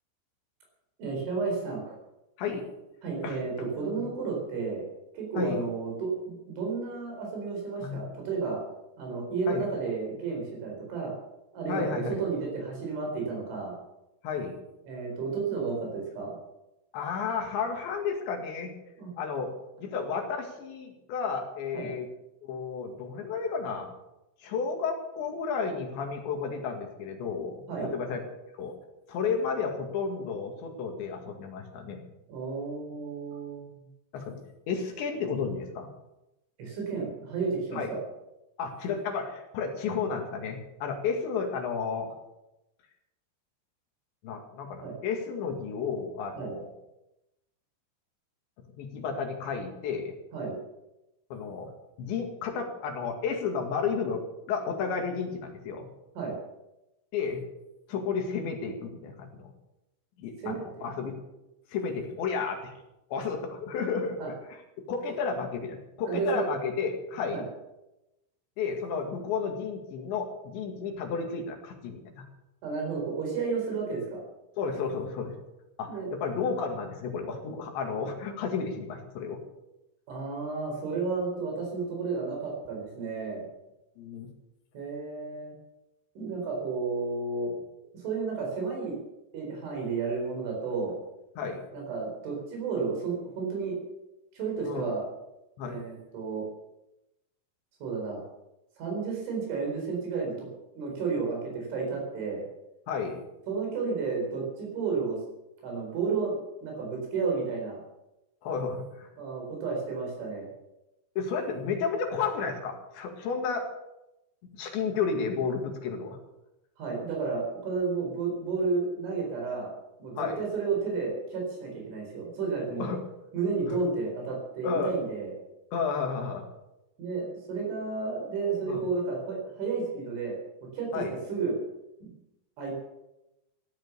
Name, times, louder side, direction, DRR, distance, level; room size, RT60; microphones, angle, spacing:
voice 1, 1.0-2.0 3.0-4.8 5.1-8.6 9.0-11.1 11.5-13.7 14.8-16.3 19.0-19.1 21.7-21.9 27.7-27.9 32.3-33.9 36.6-38.0 44.8-45.0 46.3-46.5 50.3-50.6 56.2-56.4 60.4-60.6 64.2-64.3 66.1-66.5 67.3-67.5 72.6-74.2 75.9-76.1 80.1-83.4 84.7-85.5 86.2-87.5 87.9-89.0 89.3-90.9 91.7-93.8 94.3-95.0 95.6-96.5 97.8-98.2 98.8-100.3 100.8-102.4 103.5-105.2 105.6-106.3 106.6-107.8 109.2-110.5 116.8-119.7 120.0-122.9 123.3-125.3 127.0-130.4 130.7-131.0 131.3-131.6 132.0-132.1 132.6-132.7, right 4 dB, 70° right, 0 dB, 6.7 m, -32 dB
voice 2, 11.7-12.2 14.2-14.6 16.9-18.7 19.2-19.5 19.8-22.1 22.4-23.9 24.4-28.2 28.6-28.8 29.1-32.0 34.1-34.4 34.7-35.9 37.7-37.9 38.6-42.1 44.2-46.7 48.8-50.1 51.3-51.7 52.0-55.9 57.1-57.4 57.9-59.5 60.2-61.2 61.7-62.7 63.1-64.3 64.9-67.4 68.6-72.3 74.6-75.4 75.8-79.4 84.0-84.3 91.4-91.7 94.6-94.8 95.6-95.8 102.9-103.2 108.4-109.1 111.2-113.7 114.5-116.2 120.2-120.4 122.8-123.0 123.7-123.8 124.6-124.9 125.7-126.5 128.7-128.8 130.9-131.2, left 5 dB, 70° left, 3 dB, 4.2 m, -32 dB
16.0 x 12.0 x 6.9 m, 0.91 s
omnidirectional pair, 5.6 m